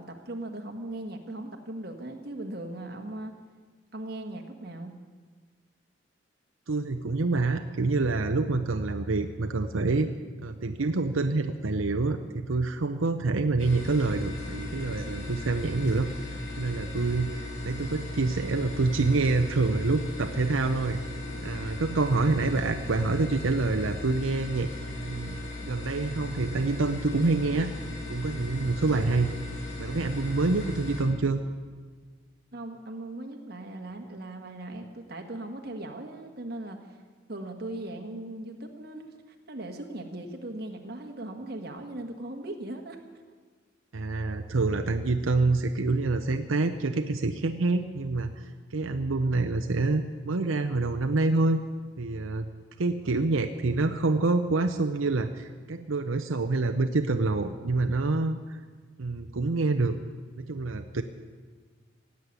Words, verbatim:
tập trung là tôi không nghe nhạc, tôi không tập trung được á. Chứ bình thường ông ông nghe nhạc lúc nào? Tôi thì cũng giống bà, kiểu như là lúc mà cần làm việc mà cần phải uh, tìm kiếm thông tin hay đọc tài liệu á, thì tôi không có thể mà nghe nhạc có lời được. Cái lời tôi sao nhãng nhiều lắm, nên là tôi để tôi có chia sẻ là tôi chỉ nghe thường là lúc tập thể thao thôi. À, có câu hỏi hồi nãy bà bà hỏi tôi chưa trả lời là tôi nghe nhạc gần đây không, thì Tăng Duy Tân tôi cũng hay nghe, cũng có một số bài hay. Bạn có cái album mới nhất của Tăng Duy Tân chưa? Không, album mới nhất lại là, là là bài nào em? Tôi tại tôi không có theo dõi á, cho nên là thường là tôi dạng YouTube nó nó đề xuất nhạc gì cái tôi nghe nhạc đó, chứ tôi không có theo dõi cho nên tôi cũng không biết gì hết á. À, thường là Tăng Duy Tân sẽ kiểu như là sáng tác cho các ca sĩ khác hát, nhưng mà cái album này là sẽ mới ra hồi đầu năm nay thôi. Thì uh, cái kiểu nhạc thì nó không có quá sung như là Các Đôi Nỗi Sầu hay là Bên Trên Tầng Lầu, nhưng mà nó um, cũng nghe được, nói chung là tuyệt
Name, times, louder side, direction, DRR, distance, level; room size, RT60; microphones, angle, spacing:
voice 1, 0.0-3.3 3.9-5.0 32.5-37.0 37.3-43.0, right 1 dB, 50° right, 3 dB, 1.7 m, -39 dB
voice 2, 6.7-10.1 10.4-16.1 16.6-21.0 21.4-24.7 25.0-27.7 28.1-29.3 29.8-31.4 43.9-51.6 52.0-52.5 52.8-58.6 59.0-60.0 60.4-61.0, right 3 dB, 90° right, 7 dB, 0.8 m, -27 dB
sound 1, 13.6-31.0, left 1 dB, 85° left, 6.2 m, -37 dB
17.0 x 8.5 x 9.6 m, 1.5 s
head